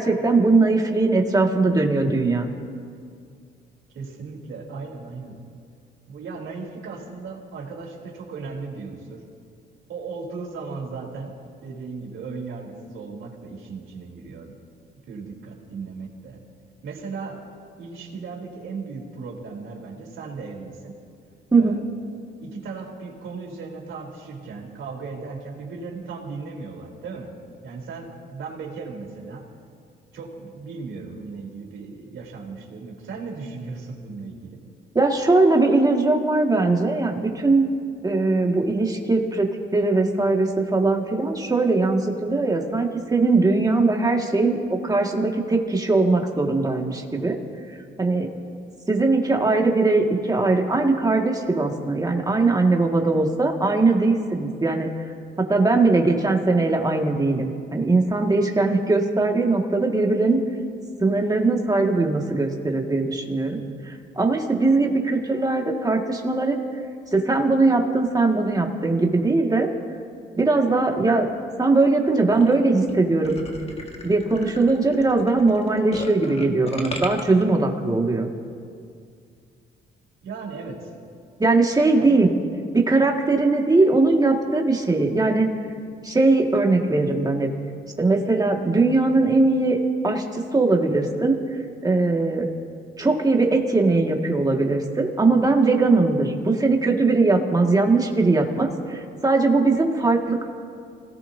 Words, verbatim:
Gerçekten bu naifliğin etrafında dönüyor dünya. Kesinlikle, aynen aynen. Bu ya naiflik aslında arkadaşlıkta çok önemli bir unsur. O olduğu zaman zaten dediğin gibi ön yargısız olmak da işin içine giriyor. Pür dikkat dinlemek de. Mesela ilişkilerdeki en büyük problemler bence, sen de evlisin. Hı hı. İki taraf bir konu üzerine tartışırken, kavga ederken birbirlerini tam dinlemiyorlar, değil mi? Yani sen, ben bekarım mesela. Çok bilmiyorum bununla ilgili bir yaşanmışlığım yok. Sen ne düşünüyorsun bununla ilgili? Ya şöyle bir illüzyon var bence. Yani bütün e, bu ilişki pratikleri vesairesi falan filan şöyle yansıtılıyor ya, sanki senin dünyan ve her şey o karşındaki tek kişi olmak zorundaymış gibi. Hani sizin iki ayrı birey, iki ayrı, aynı kardeş gibi aslında. Yani aynı anne babada olsa aynı değilsiniz. Yani hatta ben bile geçen seneyle aynı değilim. Yani insan değişkenlik gösterdiği noktada birbirlerinin sınırlarına saygı duyması gösterir diye düşünüyorum. Ama işte biz gibi kültürlerde tartışmalar hep işte sen bunu yaptın, sen bunu yaptın gibi değil de biraz daha ya sen böyle yapınca ben böyle hissediyorum diye konuşulunca biraz daha normalleşiyor gibi geliyor bana. Daha çözüm odaklı oluyor. Yani evet. Yani şey değil, bir karakterini değil, onun yaptığı bir şeyi. Yani şey örnek veririm ben hep. İşte mesela dünyanın en iyi aşçısı olabilirsin. Ee, çok iyi bir et yemeği yapıyor olabilirsin. Ama ben veganımdır. Bu seni kötü biri yapmaz, yanlış biri yapmaz. Sadece bu bizim farklı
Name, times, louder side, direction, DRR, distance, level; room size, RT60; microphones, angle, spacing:
voice 1, 0.0-2.5 21.5-21.8 35.0-37.7 38.0-47.4 48.0-48.3 48.9-54.9 55.4-60.4 61.0-66.6 67.1-69.7 70.4-71.3 71.6-73.4 74.0-78.3 81.4-82.3 82.7-85.5 86.0-87.5 88.0-91.4 91.8-92.4 93.0-100.5, right 3 dB, 20° right, 1 dB, 2.0 m, -20 dB
voice 2, 3.9-5.4 6.1-9.2 9.9-11.3 11.6-14.5 15.1-16.4 16.8-17.4 17.8-21.0 21.6-21.8 22.4-27.4 27.6-29.4 30.1-34.6 80.2-80.9 81.8-82.2, right 4 dB, 75° right, -1 dB, 3.6 m, -36 dB
Adult male burbs, 72.3-72.5 72.9-73.0 73.2-77.4, left 2 dB, 30° left, 1.8 m, -36 dB
28.5 x 17.5 x 2.8 m, 2.3 s
cardioid pair, 90°, 20 cm